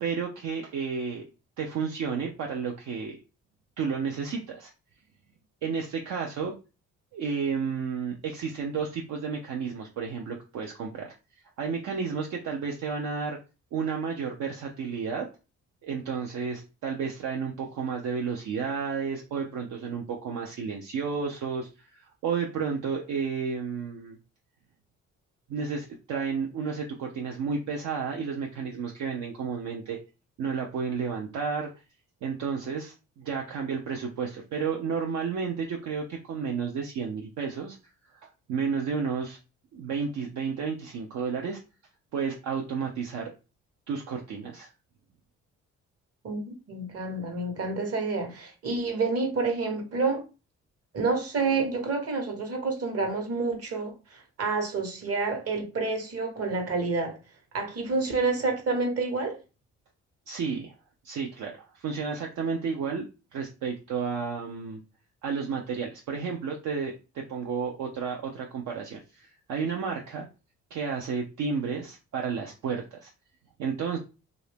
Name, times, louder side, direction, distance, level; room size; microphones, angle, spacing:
voice 1, 0.0-1.2 1.6-3.2 3.8-4.7 5.6-6.5 7.1-11.1 11.6-13.4 13.7-15.3 15.8-24.2 25.5-30.0 30.4-31.7 32.2-37.8 38.1-39.4 39.7-41.6 42.1-43.3 43.9-44.7 60.3-60.7 61.0-63.0 63.3-64.8 65.2-70.3 70.7-73.1 73.6-74.0, right 5 dB, 70° right, 0.7 m, -32 dB
voice 2, 46.2-50.2 50.9-57.2 57.5-59.4, right 3 dB, 50° right, 1.2 m, -29 dB
2.8 x 2.6 x 3.4 m
cardioid pair, 90°, 30 cm